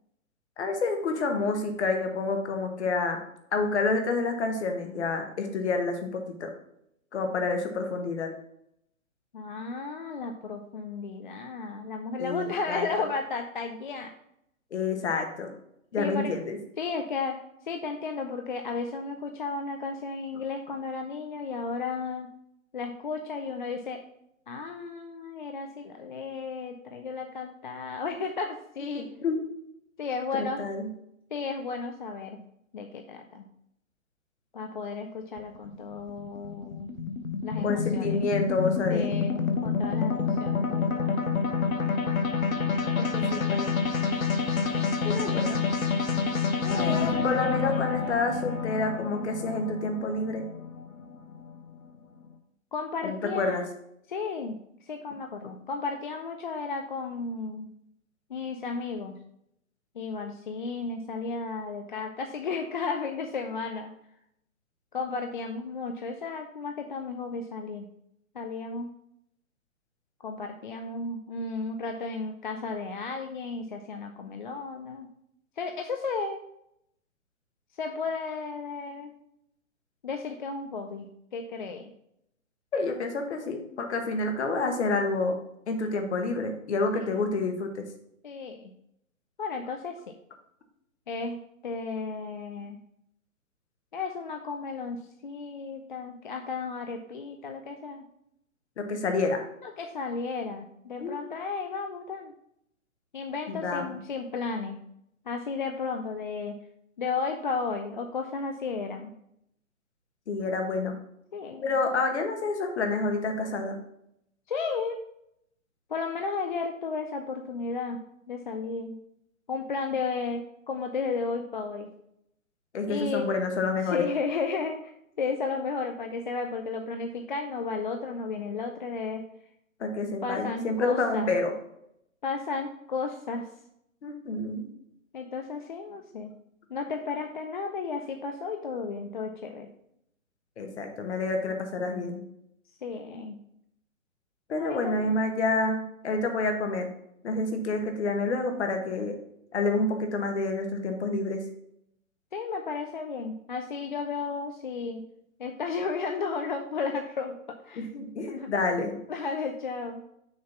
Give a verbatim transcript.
A veces escucho música y me pongo como que a, a buscar las letras de las canciones y a estudiarlas un poquito, como para ver su profundidad. Ah, la profundidad. La mujer le gusta ver los Exacto, batatallas. exacto. Ya Sí, me por- entiendes. sí, es que sí te entiendo, porque a veces uno escuchaba una canción en inglés cuando era niño y ahora la escucha y uno dice, ah, era así la letra, yo la cantaba, era así. Sí, es bueno, Total. sí, es bueno saber de qué trata, para poder escucharla con todas las Con emociones, sentimiento, vos sabés. sí, con todas las emociones, tal cual. Así pues. Pero bueno. Y por lo menos cuando estabas soltera, ¿cómo que hacías en tu tiempo libre? ¿O no te Compartía, acuerdas? sí, sí, como me acuerdo. Compartía mucho, era con mis amigos. Iba al cine, salía de cada, casi que cada fin de semana. Compartíamos mucho. Ese era más que todo mi hobby, salir. Salíamos, compartíamos un, un rato en casa de alguien y se hacía una comelona. Se- Eso se, se puede decir que es un hobby. ¿Qué creéis? Sí, yo pienso que sí, porque al fin y al cabo es hacer algo en tu tiempo libre y algo que te Sí, guste y disfrutes. sí. Bueno, entonces sí. Este, es una comeloncita, que hasta una arepita, lo que sea. Lo que saliera. Lo que saliera. De pronto, hey, vamos, tal. Invento sin, Da. sin planes. Así de pronto, de, de hoy para hoy. O cosas así eran. Sí, era bueno. Sí. Pero ah, ya no sé esos planes ahorita casada. Sí. Por lo menos ayer tuve esa oportunidad de salir. Un plan de, como te dije, de hoy para hoy. Es que esos son Y buenos, son los sí, mejores. sí, eso es lo mejor para que se vea, porque lo planifica y no va el otro, no viene el otro, de, Para que sepáis. pasan Siempre buscan un cosas, pero. pasan cosas. Ujú. Entonces sí, no sé. No te esperaste nada y así pasó y todo bien, todo chévere. Exacto, me alegra que le pasaras bien. Sí. Pero Ay, bueno, bueno. Emma, ya ahorita voy a comer. No sé si quieres que te llame luego para que hablemos un poquito más de nuestros tiempos libres. Sí, me parece bien. Así yo veo si está lloviendo o no por la ropa. Dale. Dale, chao.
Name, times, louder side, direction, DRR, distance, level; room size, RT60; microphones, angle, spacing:
voice 1, 0.6-3.2 3.5-6.5 7.1-8.3 12.2-12.9 14.7-15.5 15.9-16.6 28.9-29.4 30.3-30.9 37.6-39.1 43.1-43.7 45.0-45.6 46.8-50.4 53.0-53.6 82.7-85.4 85.7-87.8 98.8-99.4 101.0-101.2 103.5-103.9 110.3-110.9 111.6-113.8 122.7-124.1 129.8-131.5 134.0-134.7 140.6-142.2 144.5-146.9 147.2-149.1 149.5-151.4 157.8-159.0, left 3 dB, 55° left, 5 dB, 1.3 m, -28 dB
voice 2, 9.3-14.1 16.0-16.3 16.8-17.4 17.6-22.3 22.7-24.0 24.5-29.0 30.0-30.6 31.3-32.4 32.7-33.5 34.5-36.9 37.4-38.2 38.9-41.1 44.7-44.9 46.6-47.2 52.7-53.7 54.1-57.7 58.3-59.1 59.9-63.9 64.9-67.9 68.3-68.9 70.2-75.1 75.6-76.4 77.7-79.1 80.0-81.9 86.9-87.1 88.2-88.7 89.4-90.0 91.1-92.8 93.9-98.0 99.6-102.3 103.1-104.8 105.3-106.6 107.0-109.1 111.3-111.6 114.5-115.0 115.9-118.0 118.3-119.0 119.5-121.9 122.9-123.3 123.8-129.2 130.2-131.3 132.2-133.5 135.1-136.3 136.7-139.7 142.8-143.4 144.6-145.1 152.3-155.1 155.4-157.9 158.3-158.5 159.1-160.0, left 4 dB, 40° left, 4 dB, 0.5 m, -33 dB
sound 1, 35.4-51.8, left 5 dB, 80° left, 1.0 m, -28 dB
6.3 x 3.9 x 5.8 m, 0.77 s
figure-of-eight pair, 130°, 41 cm